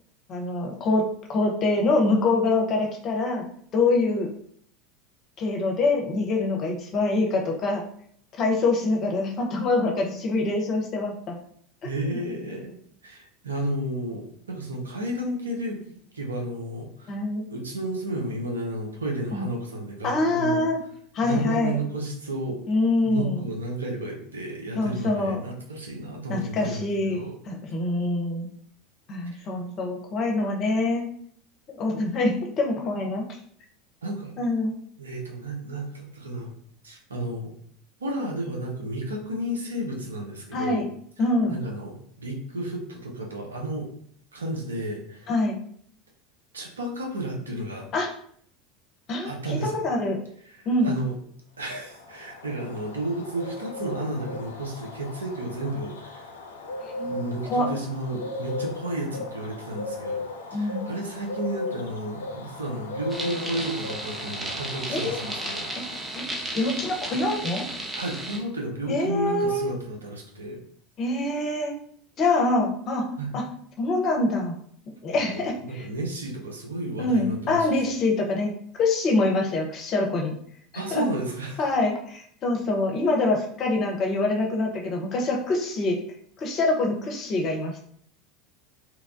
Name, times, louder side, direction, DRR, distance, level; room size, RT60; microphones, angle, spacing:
voice 1, 0.3-1.0 1.3-3.4 3.7-4.3 5.4-7.8 8.4-11.4 12.0-12.2 17.1-17.4 19.3-19.4 20.0-20.8 21.1-21.8 22.7-23.5 24.8-25.4 26.3-27.2 27.5-28.5 29.1-31.1 31.7-33.2 34.4-34.8 40.5-40.9 41.2-41.6 45.3-45.6 47.9-48.1 49.1-50.2 50.7-50.9 56.8-57.7 60.5-60.8 64.9-65.2 65.8-65.9 66.1-66.3 66.5-67.7 68.9-69.7 71.0-71.7 72.2-73.0 73.3-73.4 73.8-74.6 75.0-75.9 77.0-78.5 78.8-80.3 80.9-81.0 81.6-86.0 86.4-87.8, left 2 dB, 40° left, 1 dB, 0.6 m, -25 dB
voice 2, 11.8-12.7 13.0-15.8 16.1-17.1 17.5-20.6 21.2-22.6 23.0-27.4 29.4-29.5 34.0-34.4 35.0-36.5 36.8-37.5 38.0-40.9 41.5-43.9 44.3-45.3 46.5-47.9 49.3-49.8 50.5-51.1 51.6-56.4 57.0-60.3 60.5-65.7 67.9-70.6 73.2-73.3 75.1-77.7 80.7-81.6, right 1 dB, 85° right, 0 dB, 0.5 m, -32 dB
Bird, 51.7-66.4, left 3 dB, 80° left, 0.4 m, -37 dB
sound 1, 63.1-68.4, right 1 dB, 20° right, 0.7 m, -34 dB
2.8 x 2.2 x 2.5 m, 0.63 s
figure-of-eight pair, 75°, 0 cm